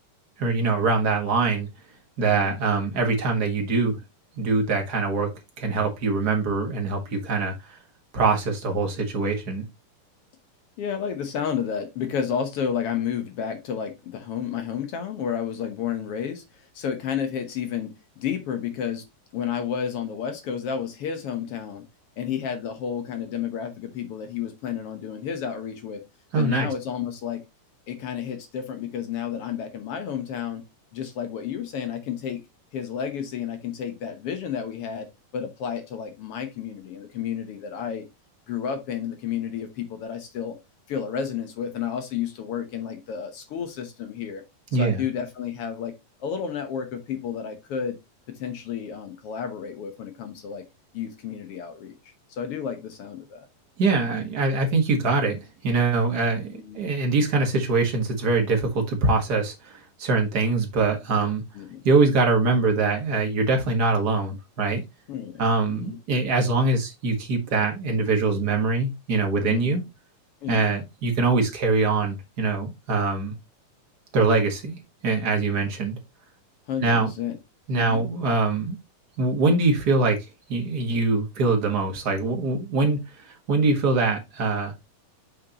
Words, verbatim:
or you know around that line, that um, every time that you do do that kind of work can help you remember and help you kind of process the whole situation. Yeah, I like the sound of that because also like I moved back to like the home my hometown where I was like born and raised. So it kind of hits even deeper because when I was on the West Coast, that was his hometown and he had the whole kind of demographic of people that he was planning on doing his outreach with. Oh, But now nice. it's almost like it kind of hits different because now that I'm back in my hometown, just like what you were saying, I can take his legacy and I can take that vision that we had, but apply it to like my community and the community that I grew up in and the community of people that I still feel a resonance with. And I also used to work in like the school system here. So I Yeah. do definitely have like a little network of people that I could potentially um, collaborate with when it comes to like youth community outreach. So I do like the sound of that. Yeah, I, I think you got it. You know, uh, in these kind of situations, it's very difficult to process certain things, but um, Mhm. you always got to remember that uh, you're definitely not alone, right? Mhm. Um, i as long as you keep that individual's memory, you know, within you, Mhm. uh, you can always carry on, you know, um, their legacy, a- as you mentioned. Now, one hundred percent. Mhm. now, um, w- when do you feel like y- you feel it the most? Like, w- w- when, when do you feel that? Uh,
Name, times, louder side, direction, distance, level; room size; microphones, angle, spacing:
voice 1, 0.4-1.7 2.2-4.0 4.4-5.3 5.6-7.8 8.1-9.6 26.3-26.7 44.7-45.0 53.8-61.4 61.8-64.8 65.4-69.8 70.5-73.3 74.1-74.8 75.0-76.0 76.8-77.1 77.7-78.8 79.2-84.7, right 3 dB, 40° right, 1.5 m, -23 dB
voice 2, 2.2-2.6 10.8-19.0 19.3-21.8 22.2-26.0 26.3-27.4 27.9-30.6 30.9-32.4 32.7-35.1 35.3-38.0 38.5-40.6 40.9-44.4 44.7-45.9 46.2-48.0 48.3-50.6 50.9-51.9 52.3-53.4 56.5-56.8 61.5-61.8 65.1-65.4 65.7-66.0 69.5-69.8 70.4-70.7 76.7-77.4 77.8-78.1, left 8 dB, 65° left, 1.5 m, -31 dB
7.3 x 6.1 x 2.9 m
omnidirectional pair, 3.9 m